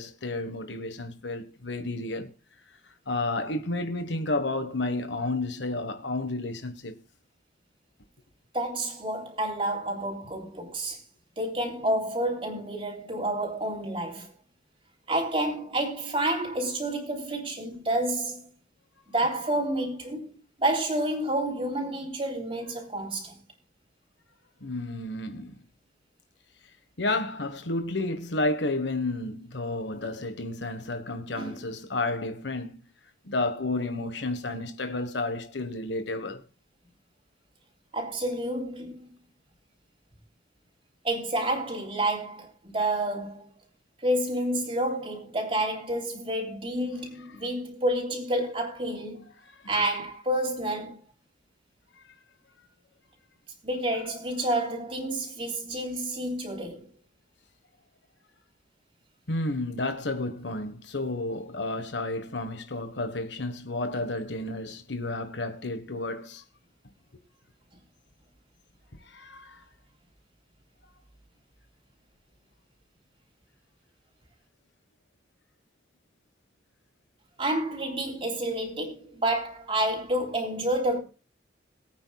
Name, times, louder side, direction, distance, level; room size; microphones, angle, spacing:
voice 1, 0.0-2.3 3.1-7.0 24.6-25.6 27.0-32.8 33.2-36.4 49.6-49.7 52.0-52.1 59.3-66.4 69.0-69.6, left 2 dB, 85° left, 1.3 m, -31 dB
voice 2, 8.5-11.0 11.4-14.3 15.1-18.4 19.1-20.3 20.6-23.3 29.9-30.0 31.4-31.6 37.9-39.1 41.0-43.5 44.0-49.2 49.7-51.0 53.6-56.9 77.4-81.0, right 1 dB, 30° right, 3.3 m, -29 dB
23.0 x 8.9 x 2.3 m
head